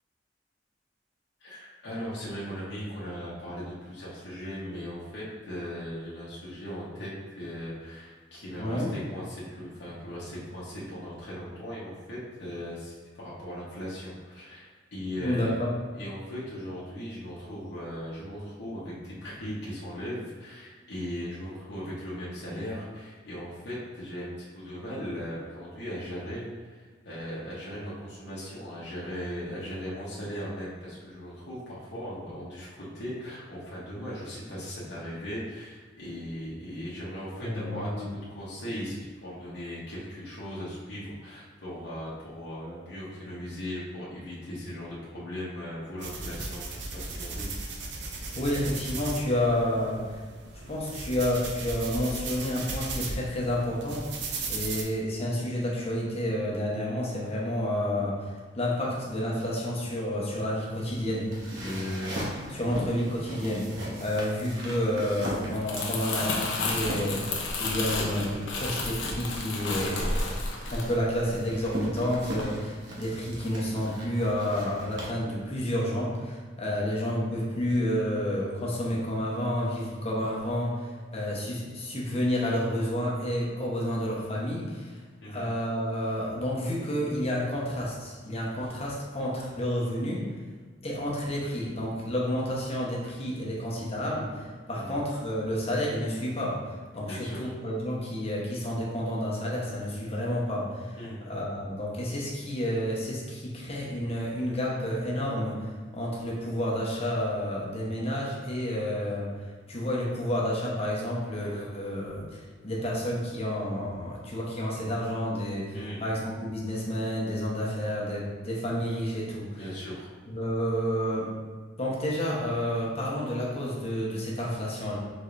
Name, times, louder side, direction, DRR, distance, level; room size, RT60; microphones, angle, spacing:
voice 1, 1.4-14.7 14.9-15.5 15.9-47.5 61.7-61.9 76.6-76.9 85.2-85.4 94.7-95.0 97.0-97.5 101.0-101.2 115.7-116.0 119.6-120.1, equal, 65° left, -8 dB, 1.0 m, -38 dB
voice 2, 8.6-8.9 15.2-15.7 37.4-38.1 48.3-50.2 50.7-54.1 54.5-61.3 61.6-62.1 62.5-63.7 64.0-70.4 70.7-84.9 85.3-90.2 90.8-96.6 96.9-101.0 101.2-109.3 109.7-119.6 120.3-121.3 121.8-125.0, equal, 35° left, -4 dB, 1.0 m, -30 dB
sound 1, 46.0-54.8, right 3 dB, 65° right, 0.6 m, -36 dB
sound 2, 60.7-75.1, equal, 80° right, 1.0 m, -39 dB
Crumpling crinkling, 65.4-71.8 72.1-72.4, left 3 dB, 90° left, 0.7 m, -32 dB
4.8 x 3.9 x 2.5 m, 1.5 s
head